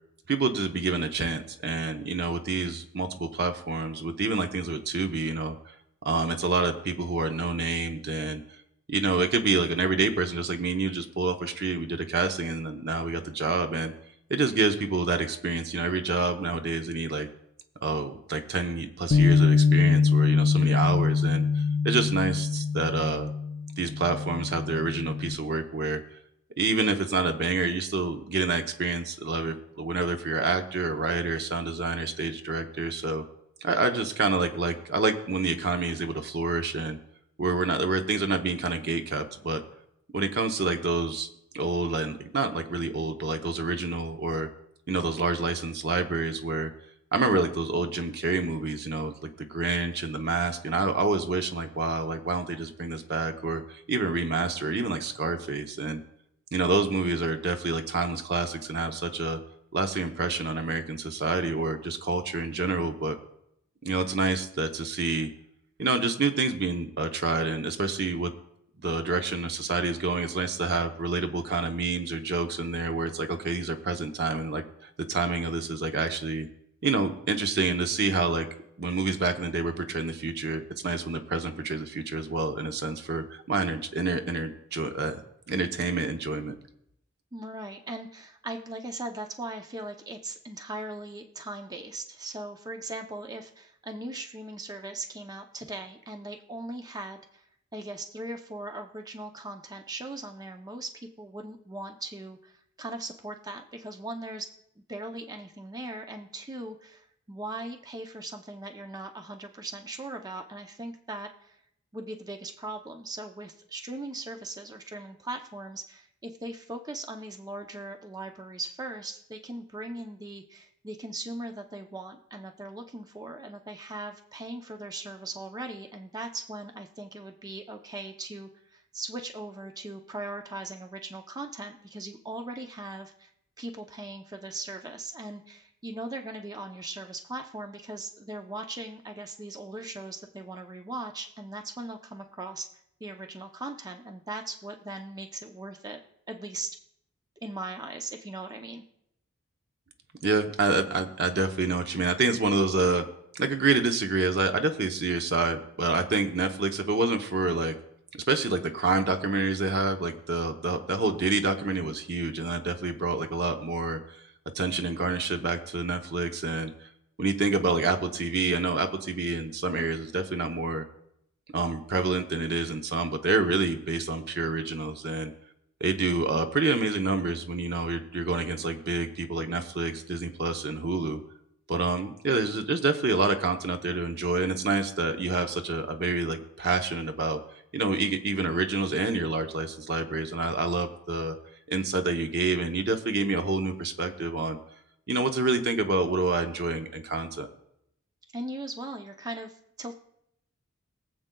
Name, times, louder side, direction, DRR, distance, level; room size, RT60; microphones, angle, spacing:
voice 1, 0.3-5.6 6.0-8.4 8.9-13.9 14.3-17.3 17.8-23.3 23.8-26.0 26.6-33.2 33.6-37.0 37.4-39.6 40.1-41.3 41.5-44.5 44.9-46.7 47.1-56.0 56.5-59.4 59.7-63.2 63.8-65.3 65.8-68.3 68.8-74.6 75.1-76.5 76.8-78.5 78.8-85.2 85.5-86.6 150.2-153.0 153.4-157.8 158.3-164.0 164.5-166.7 167.2-170.9 171.5-175.3 175.8-181.2 181.7-187.4 187.7-191.3 191.7-194.6 195.1-197.5, right 3 dB, 55° right, 7 dB, 0.8 m, -28 dB
Bass guitar, 19.1-25.4, left 5 dB, 60° left, 0.4 m, -23 dB
voice 2, 87.3-104.5 104.8-111.6 111.9-133.3 133.6-142.7 143.0-146.0 146.3-146.7 147.4-148.8 198.3-199.9, right 2 dB, 20° right, 5 dB, 0.6 m, -39 dB
22.5 x 7.8 x 2.3 m, 0.76 s
head